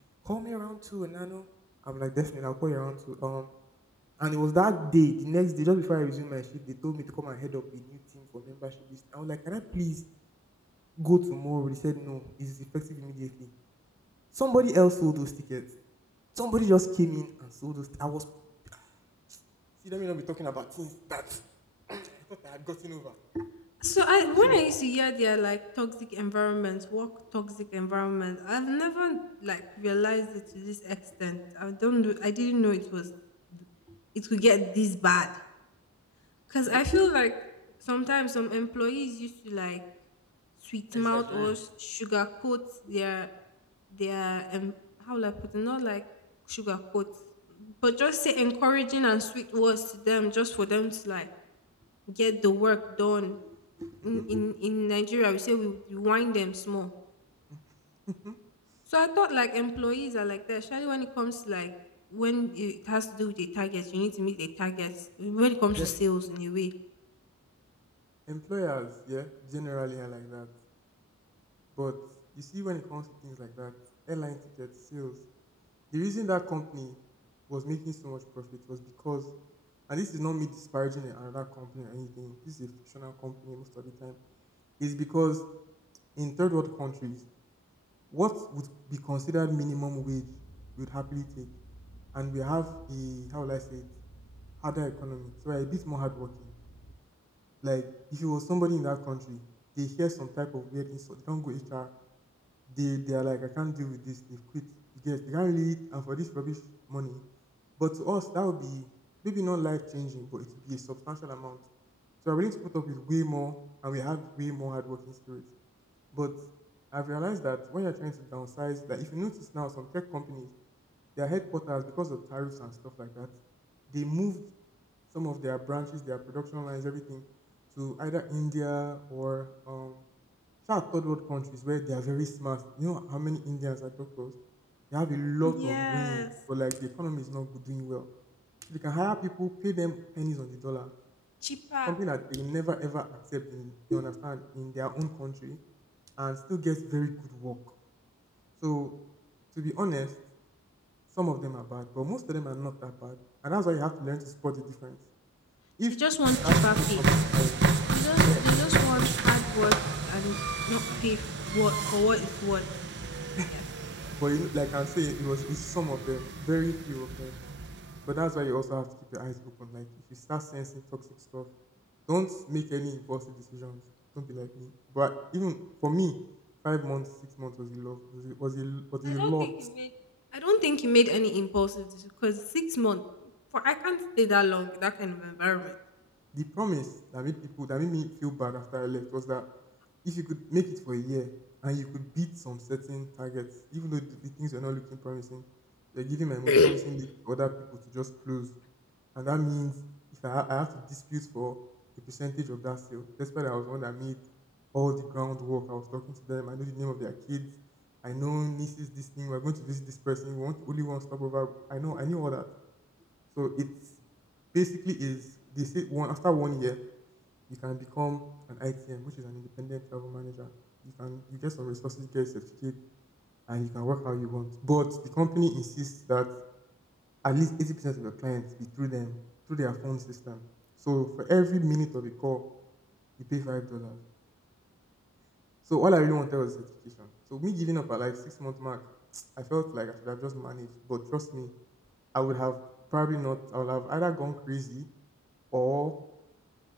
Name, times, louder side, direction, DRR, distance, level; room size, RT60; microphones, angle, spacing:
voice 1, 0.2-1.4 1.9-3.5 4.2-10.0 11.0-13.5 14.4-15.6 16.4-18.2 19.8-21.4 21.9-22.1 22.4-23.4 23.8-24.6 36.6-37.0 40.9-41.5 53.8-54.5 57.5-57.6 58.2-58.3 65.8-65.9 68.3-70.5 71.8-71.9 72.4-73.7 74.1-75.1 75.9-77.0 77.5-79.2 79.9-82.7 82.9-84.2 84.8-85.4 86.2-87.2 88.1-90.2 90.8-91.5 92.1-93.8 94.6-96.5 97.6-97.9 98.1-99.4 99.8-101.9 102.7-104.6 105.0-106.6 106.9-107.2 107.8-108.9 109.2-111.6 112.3-113.5 113.8-115.4 116.1-116.3 116.9-120.5 121.2-122.7 123.0-123.3 123.9-124.4 125.1-127.2 127.8-130.0 130.7-134.3 134.9-138.1 138.7-140.9 141.9-143.0 143.3-145.6 146.2-147.5 148.6-148.9 149.6-150.1 151.2-153.2 153.4-155.0 155.8-155.9 156.4-157.0 157.3-157.6 158.2-158.4 163.4-163.5 164.2-167.4 168.0-168.9 169.1-169.8 170.1-170.7 171.3-171.4 172.1-173.8 174.2-175.6 175.8-176.1 176.6-177.1 177.4-179.5 186.3-189.4 190.0-191.3 191.6-193.4 193.7-195.4 195.9-197.5 197.9-198.5 199.2-199.7 200.2-201.5 202.1-204.2 204.7-207.5 208.0-212.4 213.4-213.7 214.5-215.2 215.5-216.8 217.6-218.2 218.5-220.5 220.8-222.7 223.5-224.9 225.2-226.3 227.2-228.4 228.8-229.2 229.5-230.4 230.9-232.4 233.3-234.0 235.7-236.5 237.0-238.8 239.4-241.5 242.1-242.6 242.9-244.9 245.5-245.9, right 1 dB, 15° right, 9 dB, 1.6 m, -32 dB
voice 2, 23.8-27.1 27.3-33.1 33.5-33.6 34.2-35.3 36.5-37.3 37.9-39.8 40.6-42.6 42.9-43.3 43.9-44.7 45.1-46.0 46.5-47.1 47.6-51.3 52.1-53.4 54.0-56.9 58.9-61.7 62.1-64.9 65.2-66.7 135.4-136.3 141.4-141.9 156.0-157.0 157.9-159.8 160.1-160.4 160.7-161.2 161.5-162.6 163.5-163.6 179.1-179.5 179.8-179.9 180.3-183.0 183.5-185.7 196.5-196.7, left 3 dB, 90° left, 10 dB, 1.7 m, -27 dB
sound 1, 90.0-96.9, right 1 dB, 55° left, 3.0 m, -51 dB
sound 2, 156.2-168.2, right 3 dB, 50° right, 1.5 m, -29 dB
27.5 x 16.5 x 7.5 m, 0.93 s
head